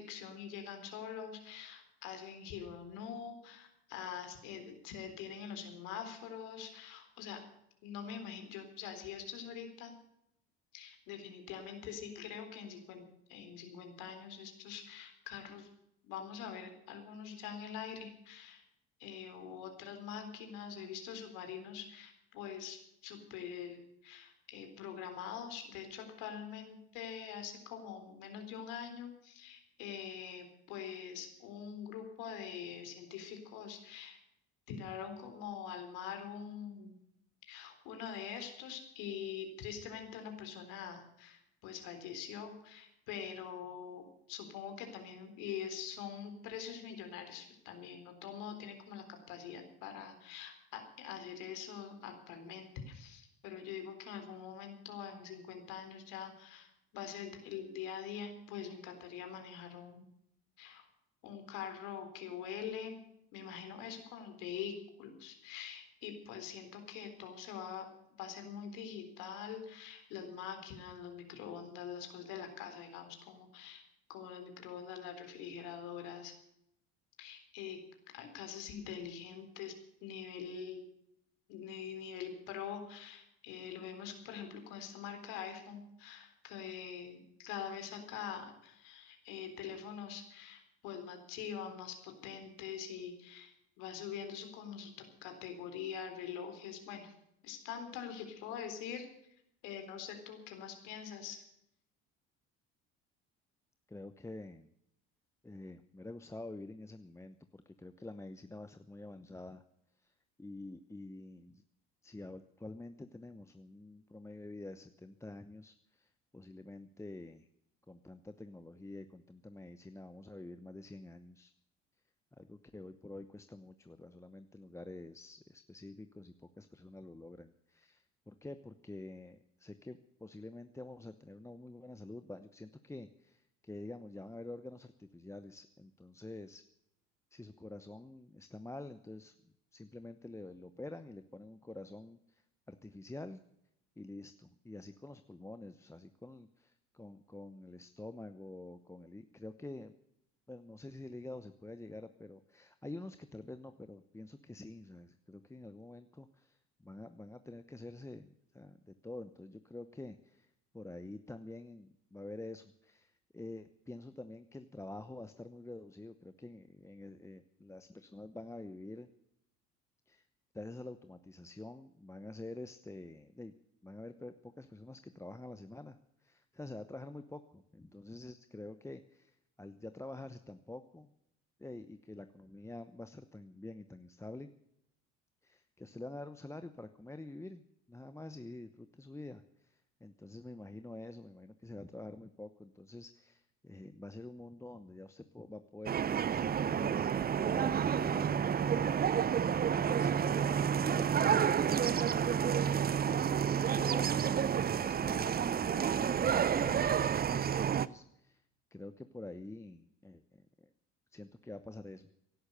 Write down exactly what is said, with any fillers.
y llegan solos, hacen giro no, eh, se detienen en los semáforos, o sea, no me imagino, yo, o sea, si esto es ahorita, definitivamente sí creo que en cincuenta, en cincuenta años estos carros, vamos a ver algunos ya en el aire, eh, o otras máquinas, he visto submarinos pues súper eh, programados, de hecho actualmente hace como menos de un año, Eh, pues un grupo de científicos tiraron como al mar un, uno de estos y tristemente una persona pues falleció, pero supongo que también, y es- son precios millonarios también, no todo mundo tiene como la capacidad para a- hacer eso actualmente, pero yo digo que en algún momento, en cincuenta años ya va a ser el día a día, pues me encantaría manejar un, un carro que huele, me imagino eso con los vehículos. Y pues siento que todo se va, va a ser muy digital, las máquinas, los microondas, las cosas de la casa, digamos, como, como los microondas, las refrigeradoras, eh, ca- casas inteligentes, nivel, ni- nivel pro. Eh, lo vemos, por ejemplo, con esta marca de iPhone, que cada vez saca eh, teléfonos pues más chivas, más potentes y va subiendo su, como su ta- categoría, relojes, bueno, es tanto lo que puedo decir, eh, no sé tú qué más piensas. Creo que eh, me hubiera gustado vivir en ese momento porque creo que la medicina va a estar muy avanzada y, y si actualmente tenemos un promedio de vida de setenta años, posiblemente con tanta tecnología y con tanta medicina vamos a vivir más de cien años. Algo que hoy por hoy cuesta mucho, ¿verdad? Solamente en lugares específicos y pocas personas lo logran. ¿Por qué? Porque sé que posiblemente vamos a tener una muy buena salud. va, Yo siento que, que, digamos, ya van a haber órganos artificiales. Entonces, si su corazón está mal, entonces simplemente le, lo operan y le ponen un corazón artificial y listo. Y así con los pulmones, o sea, así con, con, con el estómago, con el... hí- Creo que, bueno, no sé si el hígado se pueda llegar, a- pero hay unos que tal vez no, pero pienso que sí, ¿sabes? Creo que en algún momento van a, van a tener que hacerse, o sea, de todo. Entonces yo creo que por ahí también va a haber eso. Eh, pienso también que el trabajo va a estar muy reducido. Creo que en- en el- eh, las personas van a vivir gracias a la automatización, van a ser este, de- van a haber pe- pocas personas que trabajan a la semana. O sea, se va a trabajar muy poco. Entonces es- creo que al ya trabajarse tan poco eh, y que la economía va a estar tan bien y tan estable, que a usted le van a dar un salario para comer y vivir, nada más y disfrute su vida. Entonces me imagino eso, me imagino que se va a trabajar muy poco. Entonces eh, va a ser un mundo donde ya usted po- va a poder vivir de forma más tranquila. Entonces creo que por ahí eh, eh, siento que va a pasar eso.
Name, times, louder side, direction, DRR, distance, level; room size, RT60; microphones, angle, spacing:
voice 1, 0.0-7.4 7.8-10.0 10.7-15.7 16.0-18.6 19.0-34.2 34.7-36.9 37.5-60.1 60.6-60.9 61.2-63.0 63.3-67.9 68.2-73.8 74.1-76.3 77.2-77.8 78.1-79.7 80.0-80.8 81.5-97.1 97.4-99.1 99.6-101.4, left 8 dB, 70° left, 6 dB, 3.9 m, -44 dB
voice 2, 103.9-104.7 105.4-109.6 110.0-110.1 110.4-111.6 112.0-117.5 117.9-121.5 122.3-136.6 137.3-143.4 144.0-149.9 150.5-169.1 170.1-170.2 170.5-173.5 173.8-181.1 181.6-184.5 185.4-187.6 187.9-199.4 199.6-201.6 202.9-203.3 203.5-208.4 208.7-210.7 211.1-212.1, left 2 dB, 10° left, 9 dB, 0.9 m, -48 dB
sound 1, 195.9-207.9, right 8 dB, 30° right, 0.7 m, -30 dB
17.0 x 11.5 x 6.8 m, 0.77 s
hypercardioid pair, 70°, 32 cm